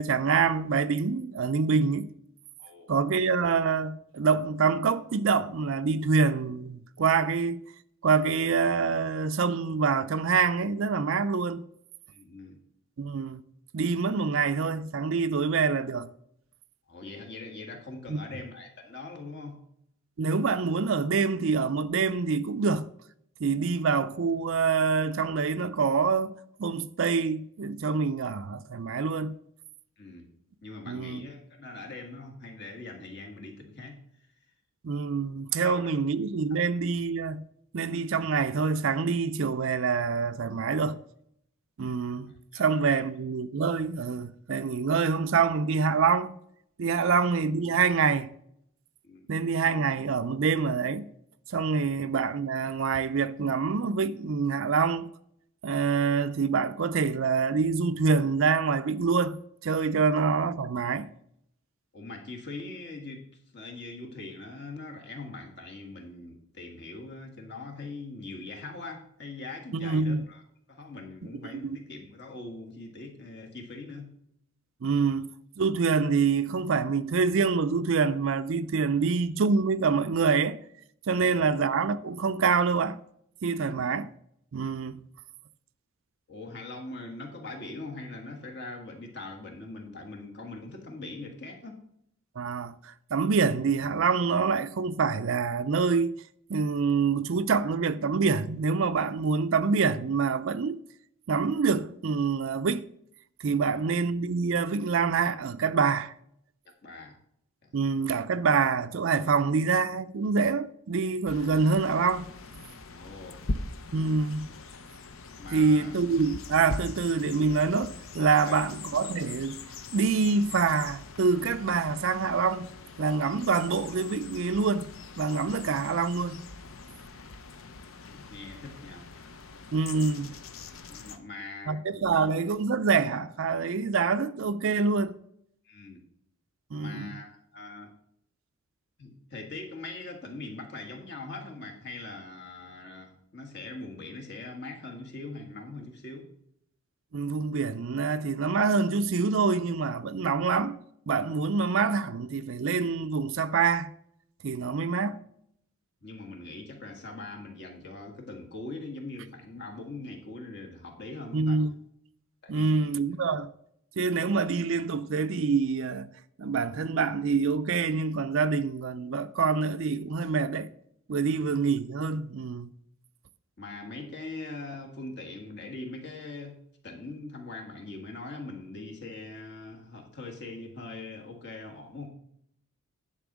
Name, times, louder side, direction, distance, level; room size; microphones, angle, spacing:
voice 1, 0.0-2.1 2.9-7.6 8.0-11.6 13.0-13.4 13.7-16.1 18.1-18.2 20.2-22.9 23.4-26.3 26.6-29.3 30.9-31.2 34.8-37.4 37.7-41.0 41.8-46.3 46.8-48.3 49.3-51.1 51.5-55.1 55.6-59.4 59.6-61.1 69.7-70.2 71.6-71.8 74.8-75.3 75.6-80.6 81.1-83.0 83.4-84.1 84.5-85.0 92.4-96.1 96.5-100.8 101.3-102.9 103.4-106.1 107.7-112.3 113.9-114.5 115.5-119.6 119.9-122.7 123.0-124.9 125.2-126.4 129.7-130.3 131.7-135.1 136.7-137.1 147.1-150.7 151.1-153.9 154.4-155.2 161.3-161.7 162.5-163.5 164.0-166.1 166.4-170.7 171.1-172.7, right 5 dB, 60° right, 0.4 m, -26 dB
voice 2, 2.6-2.9 7.3-7.4 12.1-12.6 16.9-19.5 30.0-30.3 30.6-34.0 35.2-35.8 42.5-42.6 42.9-43.0 46.9-47.2 49.0-49.2 51.8-51.9 60.0-60.1 61.9-63.3 63.5-70.4 70.7-74.1 81.1-81.5 83.5-83.8 86.3-91.8 103.7-103.8 106.8-107.2 107.6-107.7 112.9-113.4 115.4-115.9 118.3-118.6 125.5-125.6 128.0-129.1 130.9-132.2 135.6-136.0 136.7-137.9 139.0-146.3 154.5-154.8 156.0-161.6 162.4-162.9 171.2-171.5 173.6-176.6 176.8-182.1, left 2 dB, 50° left, 1.7 m, -42 dB
sound 1, 111.3-131.2, left 3 dB, 65° left, 0.7 m, -42 dB
10.5 x 4.2 x 6.1 m
head